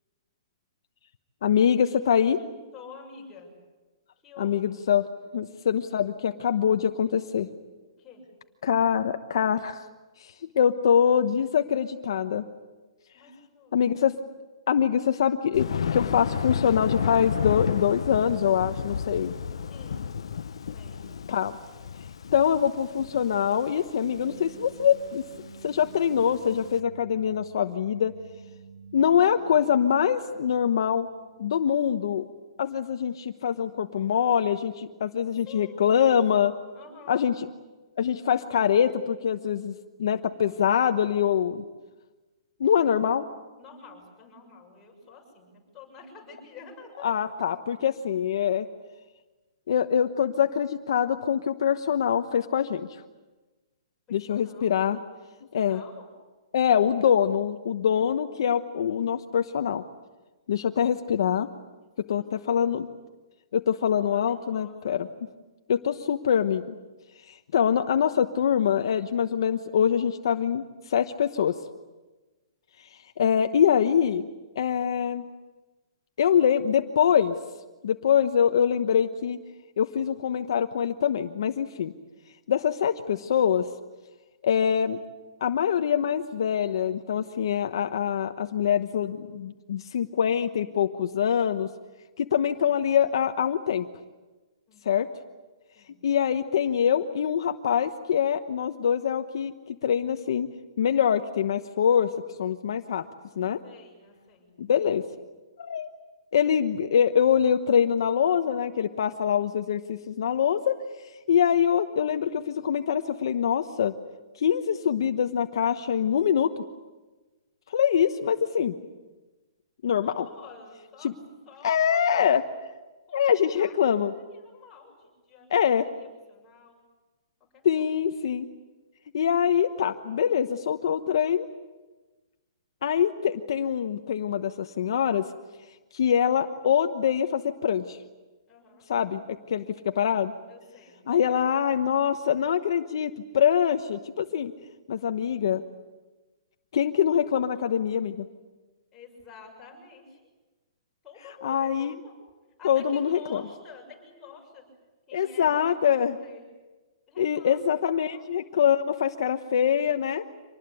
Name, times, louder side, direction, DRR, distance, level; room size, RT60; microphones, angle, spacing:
voice 1, 1.4-2.4 4.4-5.0 5.3-7.5 8.6-9.8 10.2-12.4 13.7-14.1 14.7-19.3 21.3-21.5 22.3-25.3 25.6-28.1 28.9-31.1 31.4-32.3 32.6-36.5 37.1-37.3 38.0-39.7 40.0-41.6 42.6-43.3 47.0-48.7 49.7-53.0 54.1-55.0 55.5-55.8 56.5-59.8 60.5-61.5 62.1-62.9 63.5-65.1 65.7-66.7 67.2-71.6 72.8-72.9 73.2-74.2 74.6-75.2 76.2-77.3 77.8-79.4 79.8-81.9 82.5-83.7 84.4-85.0 85.4-91.7 92.2-93.9 94.8-95.1 96.0-100.5 100.8-102.1 102.4-103.1 103.4-103.6 104.6-105.0 105.6-105.9 106.3-110.8 111.3-113.9 114.4-116.5 117.7-118.7 119.8-120.2 121.0-121.1 121.6-122.4 123.1-124.1 125.5-125.9 127.6-128.5 129.1-131.5 132.8-135.3 135.9-138.0 138.9-140.3 141.1-144.5 144.9-145.6 146.7-148.3 151.4-151.9 152.6-153.4 155.1-156.2 157.2-160.2, left 8 dB, 55° left, 7 dB, 1.1 m, -24 dB
voice 2, 2.7-3.5 4.2-4.8 8.0-8.2 13.1-13.9 19.7-20.2 20.6-21.1 35.4-36.0 36.7-37.2 43.6-47.1 54.1-56.1 61.8-62.8 64.1-65.0 94.7-95.1 95.7-96.0 103.6-104.6 120.0-121.1 121.4-122.4 123.1-125.5 126.0-126.8 127.5-128.1 138.5-138.9 140.5-141.5 148.9-150.2 151.0-152.2 152.6-154.6 155.1-156.5 157.1-158.3, left 5 dB, 10° left, -2 dB, 6.7 m, -49 dB
Thunder, 15.5-26.6, left 7 dB, 80° left, 0.7 m, -32 dB
sound 1, 24.0-31.8, right 3 dB, 75° right, 4.8 m, -49 dB
26.0 x 20.0 x 8.4 m, 1.2 s
hypercardioid pair, 175°, 3 cm